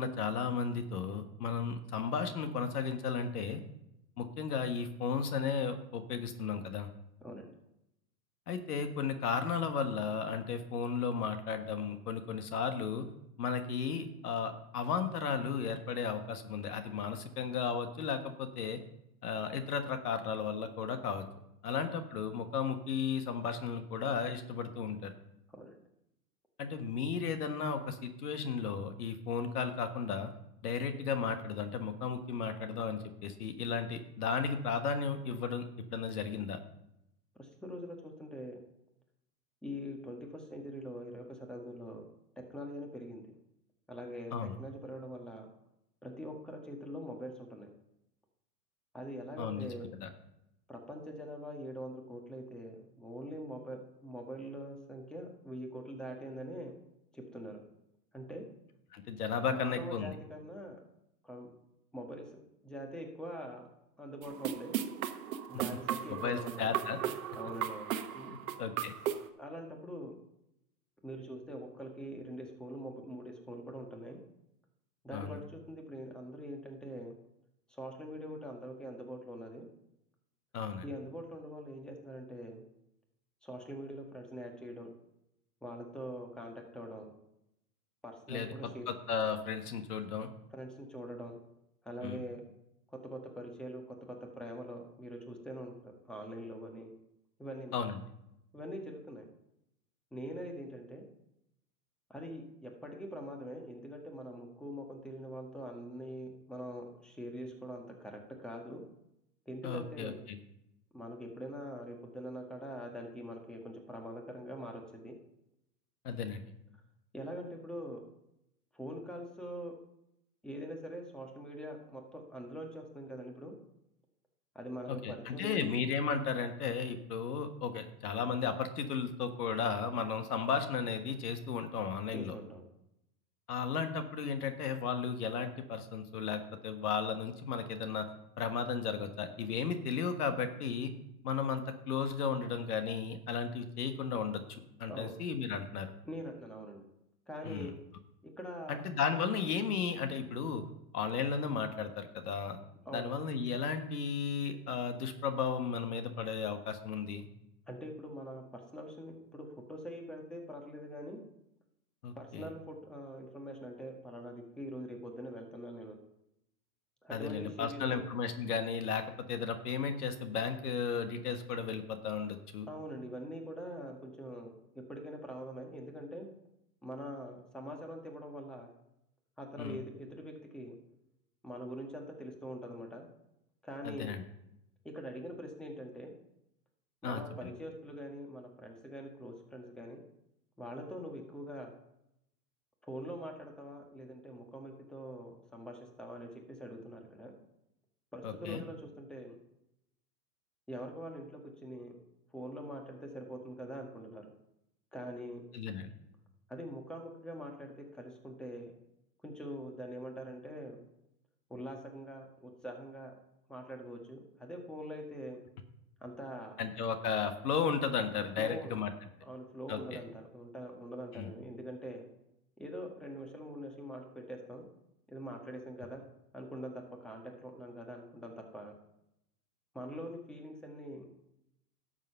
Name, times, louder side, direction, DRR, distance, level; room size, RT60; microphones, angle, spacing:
voice 1, 0.0-3.6 4.2-6.9 8.5-13.1 13.4-18.8 19.2-21.2 21.6-25.1 26.6-30.3 30.6-35.6 35.9-36.6 44.3-44.6 49.4-49.7 50.0-50.1 58.9-60.1 66.1-67.0 68.6-68.9 75.1-75.4 80.5-80.8 88.3-90.3 92.0-92.2 97.7-98.0 109.6-110.4 116.0-116.4 124.9-132.3 133.5-138.1 138.4-140.9 141.2-145.9 147.4-147.7 148.7-150.6 150.9-152.6 152.9-157.3 162.0-162.5 167.1-169.0 169.3-172.7 179.6-179.8 183.8-184.2 187.0-187.5 198.2-198.6 205.5-205.9 216.6-218.9 219.7-220.0 221.2-221.3, left 6 dB, 65° left, 8 dB, 1.6 m, -34 dB
voice 2, 7.2-7.5 21.6-21.8 25.5-25.7 37.4-38.6 39.6-42.1 42.5-43.3 43.9-45.5 46.0-47.7 48.9-49.9 50.7-56.7 57.1-57.6 58.1-58.4 59.5-60.8 61.2-61.5 61.9-62.3 62.6-63.7 64.0-64.7 65.5-66.7 67.4-68.3 69.4-70.2 71.0-74.2 75.0-77.2 77.7-79.7 80.8-82.6 83.4-84.9 85.6-87.1 88.0-88.9 90.5-91.4 91.8-92.4 92.9-96.9 97.4-97.7 98.5-99.3 100.1-101.0 102.1-108.8 109.4-110.2 110.9-115.1 117.1-118.0 118.7-119.7 120.4-123.5 124.5-125.7 132.1-132.6 144.9-145.1 146.0-146.8 147.3-147.8 148.2-148.8 152.8-153.1 157.7-161.2 162.1-166.0 167.0-168.0 172.7-176.3 176.8-178.7 179.4-180.8 181.4-183.1 183.6-184.1 184.8-186.1 187.0-190.0 190.6-191.7 192.9-197.3 198.1-199.4 200.7-202.0 202.3-204.2 204.9-205.4 206.5-208.7 209.2-210.8 211.5-213.1 213.5-215.4 216.0-216.6 218.4-218.7 219.2-222.1 222.6-224.7 225.1-226.0 226.3-228.7 229.7-231.1, equal, ahead, 2 dB, 1.6 m, -44 dB
sound 1, 64.2-69.3, right 10 dB, 55° right, 1.3 m, -36 dB
12.0 x 7.2 x 5.7 m, 0.82 s
hypercardioid pair, 120°, 50 cm